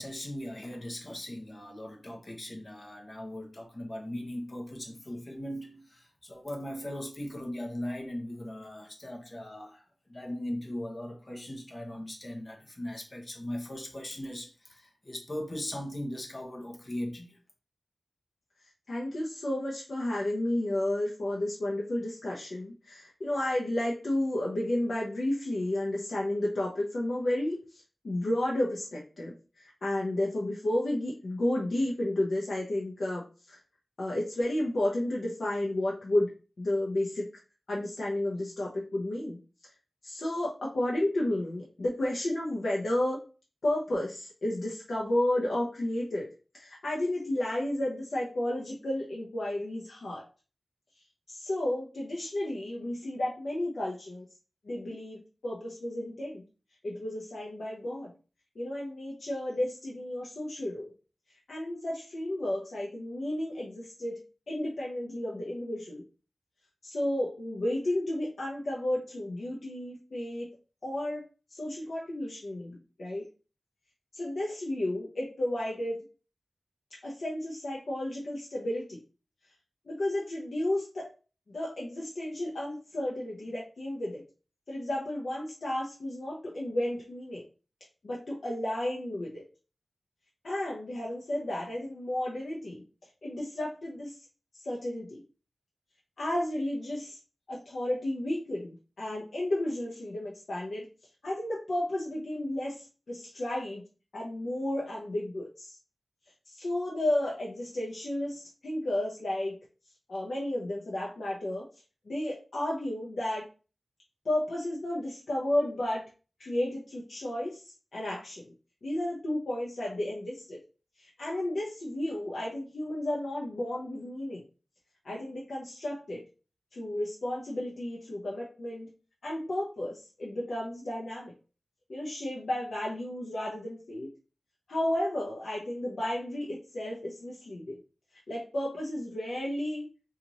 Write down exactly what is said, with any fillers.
session. We are here discussing uh, a lot of topics, and uh, now we're talking about meaning, purpose, and fulfillment. So, I've got my fellow speaker on the other line, and we're gonna start uh, diving into a lot of questions, trying to understand uh, different aspects. So, my first question is: Is purpose something discovered or created? Thank you so much for having me here for this wonderful discussion. You know, I'd like to uh, begin by briefly understanding the topic from a very broader perspective. And therefore, before we ge- go deep into this, I think uh, uh, it's very important to define what would the basic understanding of this topic would mean. So, according to me, the question of whether purpose is discovered or created, I think it lies at the psychological inquiry's heart. So, traditionally, we see that many cultures they believed purpose was intent. It was assigned by God, you know, and nature, destiny, or social role. And in such frameworks, I think meaning existed independently of the individual. So, waiting to be uncovered through duty, faith, or social contribution, maybe, right? So, this view it provided a sense of psychological stability because it reduced the, the existential uncertainty that came with it. For example, one's task was not to invent meaning, but to align with it. And having said that, I think modernity it disrupted this certainty as religious authority weakened and individual freedom expanded. I think the purpose became less prescribed and more ambiguous. So the existentialist thinkers, like uh, many of them for that matter, they argue that purpose is not discovered but created through choice and action. These are the two points that they enlisted. And in this view, I think humans are not born with meaning. I think they construct it through responsibility, through commitment, and purpose. It becomes dynamic, you know, shaped by values rather than fate. However, I think the binary itself is misleading. Like purpose is rarely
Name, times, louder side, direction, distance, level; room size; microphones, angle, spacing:
voice 1, 0.0-9.8 10.1-17.4, left 1 dB, 35° left, 0.8 m, -39 dB
voice 2, 18.9-33.6 34.0-36.3 36.6-37.3 37.7-39.4 40.0-43.2 43.6-46.3 46.5-50.2 51.3-54.2 54.6-56.4 56.8-58.1 58.6-60.9 61.5-64.2 64.5-66.0 66.8-70.5 70.8-73.2 74.1-76.0 76.9-79.0 79.9-81.1 81.5-84.2 84.7-87.4 88.0-89.4 90.4-94.3 94.5-95.2 96.2-97.2 97.5-100.9 101.2-103.8 104.1-105.8 106.5-109.5 110.1-111.7 112.1-113.5 114.2-116.0 116.4-118.5 118.8-120.6 121.0-124.4 125.0-126.2 126.7-128.9 129.2-131.3 131.9-134.1 134.7-137.8 138.3-139.9, left 1 dB, 70° left, 0.7 m, -32 dB
3.0 x 2.5 x 3.9 m
wide cardioid pair, 70°, 0 cm